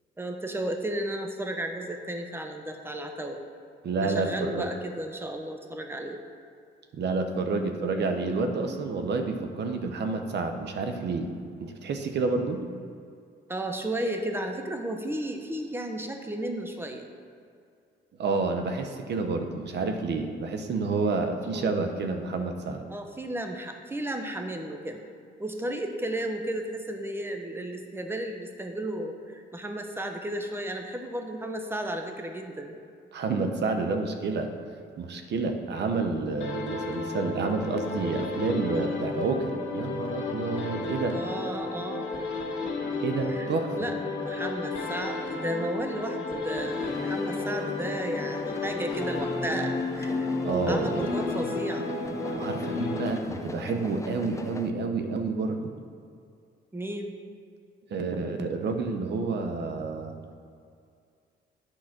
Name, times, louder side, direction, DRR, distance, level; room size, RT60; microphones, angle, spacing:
voice 1, 0.2-3.4 4.0-6.2 13.5-17.1 21.5-21.7 22.9-25.0 25.4-32.8 41.1-42.2 42.6-42.9 43.3-43.9 44.2-50.3 50.7-51.9 56.7-57.2, right 1 dB, 10° right, 4 dB, 0.9 m, -34 dB
voice 2, 3.8-4.7 6.9-11.3 11.6-12.6 18.2-22.8 33.1-34.5 35.0-41.2 43.0-43.8 50.4-51.1 52.3-55.7 57.9-60.2, right 4 dB, 60° right, 6 dB, 0.9 m, -29 dB
sound 1, 36.4-53.6, left 3 dB, 75° left, 1.8 m, -32 dB
sound 2, 46.6-54.7, left 3 dB, 15° left, 0.5 m, -40 dB
9.0 x 4.0 x 5.9 m, 2.3 s
cardioid pair, 90°, 20 cm